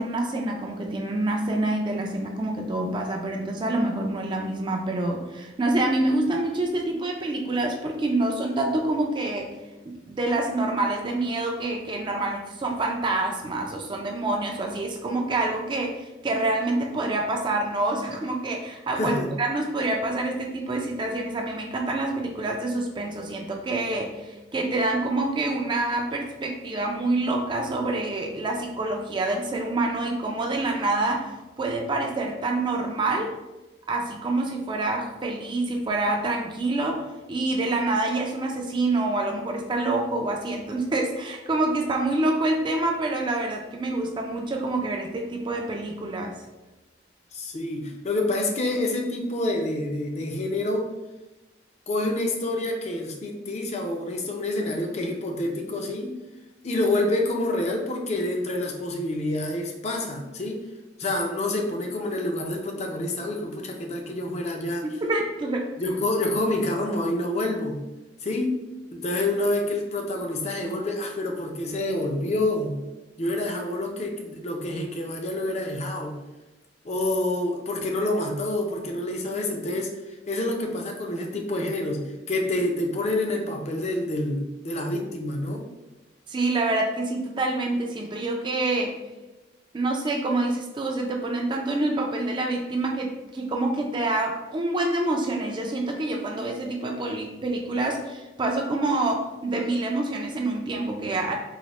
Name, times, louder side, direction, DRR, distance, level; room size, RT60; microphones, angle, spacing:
voice 1, 0.0-9.5 9.9-33.3 33.9-37.0 37.3-46.4 64.8-65.7 86.3-89.0 89.7-101.3, right 2 dB, 25° right, 1 dB, 0.3 m, -27 dB
voice 2, 18.9-19.3 47.3-50.9 51.9-56.2 56.6-60.6 61.0-64.8 65.8-67.8 68.2-72.8 73.2-76.2 76.8-85.7, left 1 dB, 35° left, 2 dB, 0.4 m, -27 dB
3.9 x 2.1 x 3.0 m, 1.0 s
head